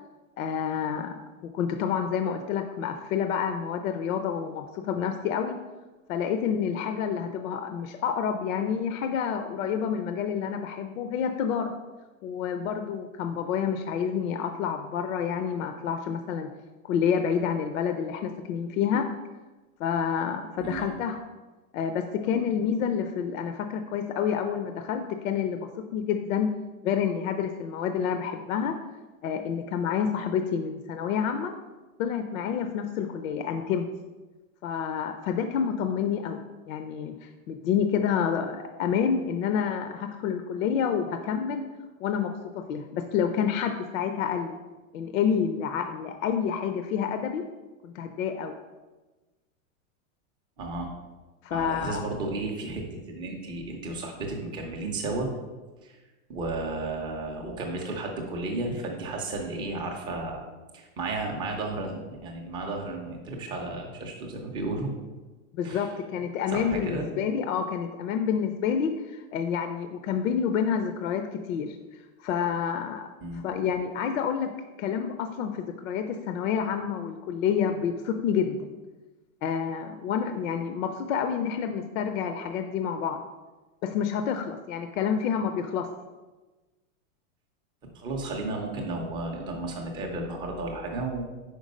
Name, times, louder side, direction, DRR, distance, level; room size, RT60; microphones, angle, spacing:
voice 1, 0.4-1.2 1.5-5.5 6.1-11.7 12.2-16.5 16.8-19.1 19.8-21.2 21.7-26.5 26.8-28.8 29.2-31.5 32.0-33.9 34.6-36.4 36.7-41.7 42.0-44.6 44.9-47.4 47.8-48.5 51.4-52.0 65.5-71.8 72.2-73.1 73.3-74.5 74.8-78.7 79.4-83.2 83.8-85.9, left 7 dB, 65° left, 7 dB, 0.6 m, -28 dB
voice 2, 50.6-50.9 51.5-55.3 55.8-56.0 56.3-60.4 60.7-64.9 65.6-65.9 66.5-67.0 73.2-73.4 87.9-91.2, right 2 dB, 10° right, 1 dB, 0.5 m, -33 dB
5.2 x 4.6 x 5.2 m, 1.2 s
supercardioid pair, 155°, 42 cm